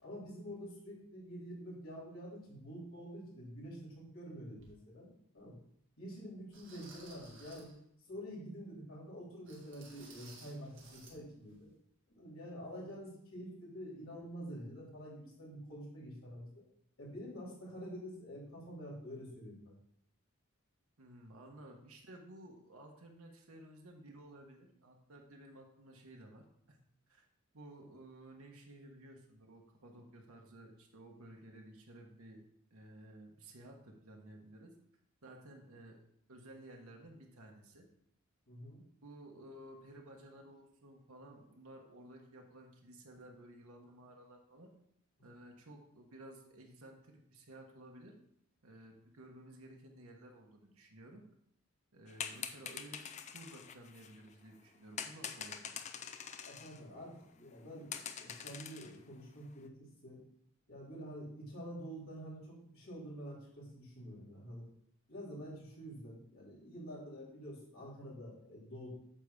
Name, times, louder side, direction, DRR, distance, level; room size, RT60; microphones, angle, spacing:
voice 1, 0.0-5.1 5.3-5.5 6.0-7.7 8.0-11.7 12.1-16.6 17.0-19.7 38.5-38.8 56.4-60.2 60.7-64.6 65.1-68.9, equal, 75° left, -5 dB, 3.7 m, -47 dB
sound 1, 4.6-4.7 5.4-5.5 6.5-7.8 9.4-11.2 11.4-11.6 12.0-12.1, right 3 dB, 60° right, 1.9 m, -57 dB
voice 2, 21.0-26.8 27.1-27.2 27.5-32.4 32.7-34.7 35.2-36.0 36.3-37.9 39.0-44.7 45.2-48.2 48.6-51.2 51.9-55.8, right 1 dB, 85° right, 1 dB, 1.3 m, -55 dB
sound 2, 52.1-54.3 55.0-56.8 57.1-57.2 57.6-57.7 57.9-59.0 59.3-59.6, left 8 dB, 30° left, 0.4 m, -45 dB
9.0 x 3.5 x 6.7 m, 0.71 s
head